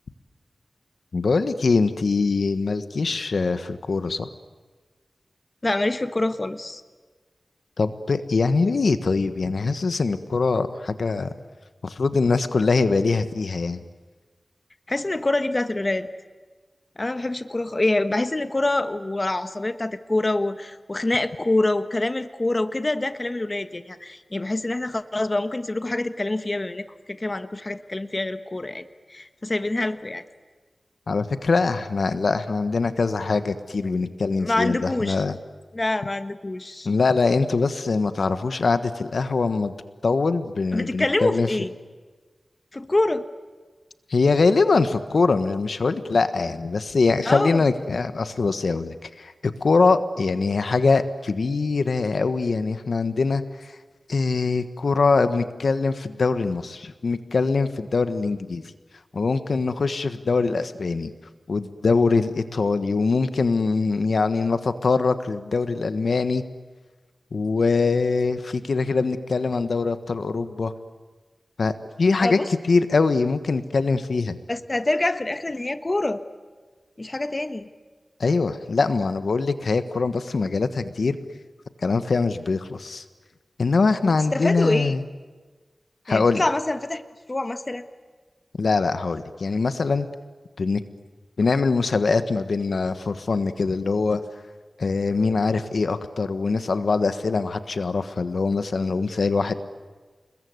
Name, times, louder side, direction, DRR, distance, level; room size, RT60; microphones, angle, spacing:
voice 1, 1.1-4.3 7.8-11.3 11.8-13.8 31.1-35.4 36.8-39.7 40.0-41.5 44.1-53.7 54.1-58.6 59.1-61.1 61.5-66.4 67.3-70.7 71.6-72.4 72.7-74.4 78.2-81.2 81.8-83.0 83.6-85.0 86.1-86.4 88.6-90.1 90.6-90.8 91.4-94.2 94.8-99.5, left 4 dB, 80° left, 11 dB, 1.4 m, -23 dB
voice 2, 5.6-6.8 14.9-16.1 17.0-28.8 29.1-30.2 34.4-35.2 35.7-36.9 40.7-41.7 42.7-43.2 47.3-47.6 72.2-72.5 74.5-76.2 77.0-77.7 84.3-84.9 86.1-87.0 87.3-87.8, left 2 dB, 35° left, 11 dB, 1.3 m, -25 dB
29.0 x 21.5 x 9.5 m, 1.4 s
wide cardioid pair, 85°, 0 cm